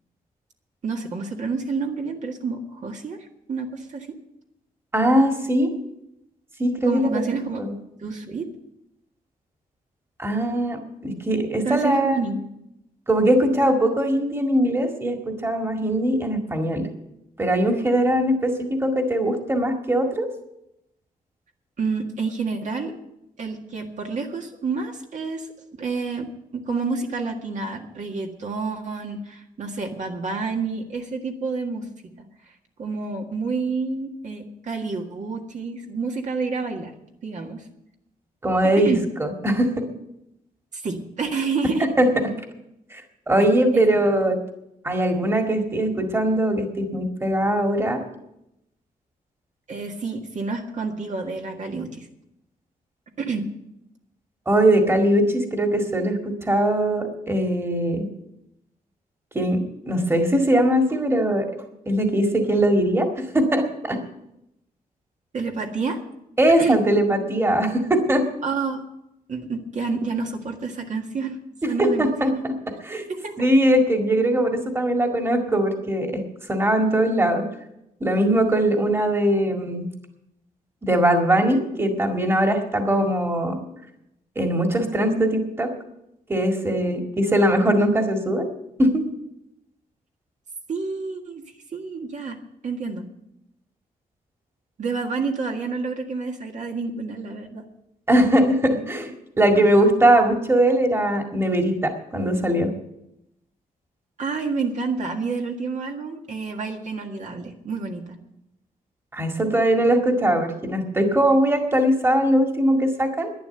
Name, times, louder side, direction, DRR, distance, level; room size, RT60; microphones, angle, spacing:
voice 1, 0.8-4.2 6.8-7.7 8.0-8.5 11.6-12.5 21.8-22.9 23.4-25.5 25.8-31.9 32.5-36.9 37.2-37.7 38.6-39.0 40.7-41.9 43.4-43.5 43.7-43.8 49.7-52.1 53.2-53.5 65.3-66.0 66.6-66.8 68.4-68.8 69.3-71.4 71.7-72.4 73.1-73.5 90.7-92.4 92.6-93.0 94.8-97.6 104.2-108.2, right 4 dB, 55° right, 2 dB, 1.8 m, -29 dB
voice 2, 4.9-5.7 6.6-7.2 7.6-7.7 10.2-12.2 13.1-16.9 17.4-20.3 38.4-38.9 39.2-39.9 42.0-42.1 42.9-43.0 43.3-44.4 44.8-48.0 54.5-58.1 59.3-59.6 59.9-61.5 61.9-64.0 66.4-68.3 71.8-72.5 72.8-73.0 73.4-76.2 76.5-77.4 78.0-79.9 80.8-83.6 84.4-85.7 86.3-88.5 88.8-89.0 98.1-102.7 109.1-113.3, right 1 dB, 15° right, 4 dB, 1.9 m, -21 dB
11.0 x 10.5 x 8.0 m, 0.84 s
wide cardioid pair, 130°, 15 cm